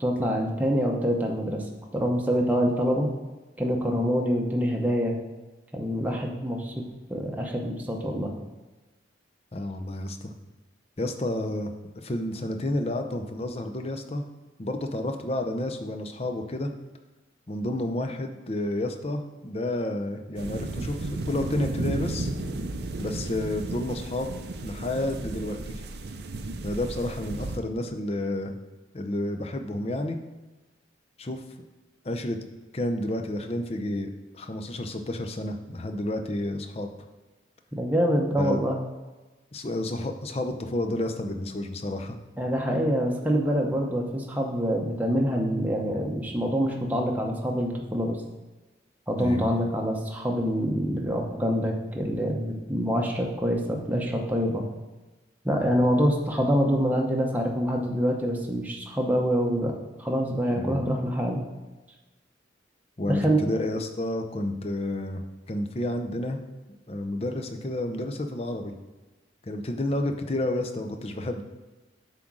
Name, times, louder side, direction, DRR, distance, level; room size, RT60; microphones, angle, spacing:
voice 1, 0.0-1.6 1.9-3.1 3.6-5.1 5.7-6.7 7.1-8.3 37.8-38.8 42.4-48.2 49.1-54.6 55.4-59.7 60.0-61.4 63.1-63.4, equal, 10° right, -1 dB, 0.8 m, -25 dB
voice 2, 9.5-10.3 11.0-14.2 14.6-16.7 17.5-22.3 23.0-24.3 24.6-25.8 26.6-28.5 28.9-30.2 31.2-31.4 32.0-32.4 32.7-36.9 38.4-38.6 39.5-42.2 49.2-49.5 60.5-60.9 63.0-66.4 66.9-68.7 69.4-71.4, left 1 dB, 30° left, 5 dB, 0.6 m, -30 dB
sound 1, 20.4-27.6, right 2 dB, 55° right, 0.5 m, -34 dB
7.7 x 3.8 x 6.0 m, 1.2 s
head